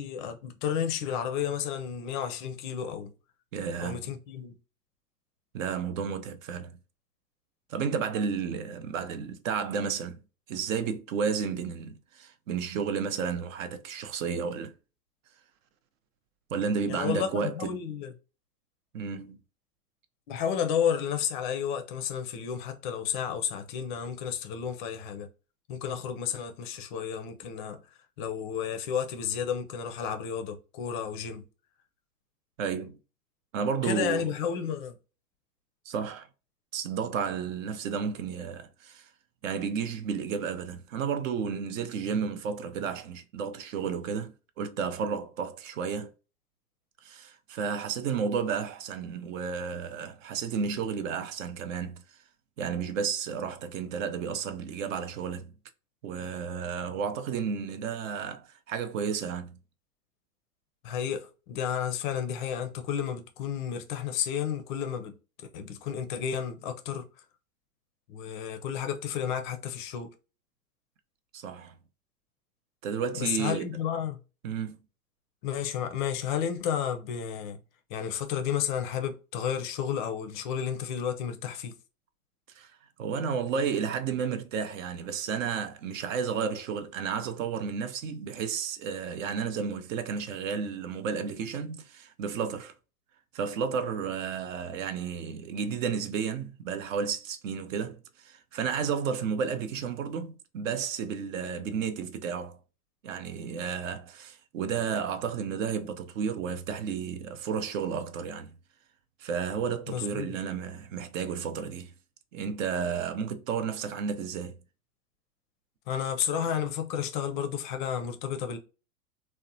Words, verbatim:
بنضطر نمشي بالعربية مثلا مية وعشرين كيلو أو أو يا، ميتين كيلو. لا موضوع متعب فعلا. طب انت بعد ال... بعد التعب ده مثلا ازاي بتوازن بين ال... بين الشغل مثلا وحياتك الشخصية، ولا ولا انت بيبقى يعني والله عندك أنا وقت؟ بحاول مم. بحاول أدور لنفسي على أي وقت مثلا في اليوم، حتى لو ساعة أو ساعتين أنا ممكن أستغلهم في أي حاجة. ممكن أخرج مثلا أتمشى شوية، ممكن أ- لو في وقت بالزيادة ممكن أروح ألعب رياضة كورة أو جيم. ايوه. انا كده يعني برضو بحاول ما صح. بس الضغط على النفس ده ممكن ي... يعني بيجيش بالإجابة أبدا. أنا برضو نزلت الجيم من فترة كده عشان ضغط الشغل وكده، قلت أفرغ ضغطي شوية. فحسيت الموضوع بقى أحسن، وحسيت إن شغلي بقى أحسن كمان. يعني مش بس راحتك أنت، لأ ده بيأثر بالإيجاب على شغلك و... وأعتقد إن ده حاجة كويسة يعني. حقيقة دي أنا فعلا دي حقيقة، أنت كل ما بتكون مرتاح نفسيا كل ما بت... بتكون إنتاجيا أكتر، وكل حاجة بتفرق معاك حتى في الشغل. صح. أنت بس دلوقتي. هل أنت بقى مم. ماشي ماشي هل أنت ب... يعني الفترة دي مثلا حابب تغير الشغل أو الشغل اللي أنت فيه دلوقتي مرتاح فيه؟ هو انا والله الى حد ما مرتاح يعني، بس انا مش عايز اغير الشغل، انا عايز اطور من نفسي بحيث آه، يعني انا زي ما قلت لك انا شغال موبايل ابلكيشن بفلاتر. ففلاتر آه، يعني جديده نسبيا بقى لها حوالي ست سنين وكده. فانا عايز افضل في الموبايل ابلكيشن برضو بس بال بالنيتف بتاعه يعني. آه، وده اعتقد ان ده هيبقى تطوير وهيفتح لي فرص شغل اكتر يعني. فهو ده التطوير مظبوط. اللي انا م- محتاجه الفتره دي. انت ممكن تطور نفسك عندك ازاي؟ أنا بصراحة يعني بفكر أشتغل برضو في حاجة مرتبطة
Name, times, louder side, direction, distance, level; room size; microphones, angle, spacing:
voice 1, 0.0-3.1 3.8-4.6 16.9-18.1 20.3-25.3 25.7-27.8 28.2-31.4 33.8-35.0 60.8-65.1 65.5-67.1 68.1-70.1 73.1-74.2 75.4-77.6 77.9-81.8 109.9-110.3 115.9-118.6, left 8 dB, 35° left, 0.4 m, -32 dB
voice 2, 3.5-4.1 5.5-6.8 7.7-10.2 10.5-14.7 16.5-17.8 18.9-19.4 32.6-33.0 33.5-34.3 35.9-36.3 36.7-39.1 39.4-46.1 47.0-52.0 52.6-55.5 56.0-59.5 71.3-71.7 72.8-73.7 74.4-74.8 82.6-82.7 83.0-92.7 93.3-102.6 103.0-108.5 109.2-111.9 112.3-114.5, right 6 dB, 60° right, 0.6 m, -32 dB
2.7 x 2.1 x 2.6 m
hypercardioid pair, 105°, 45 cm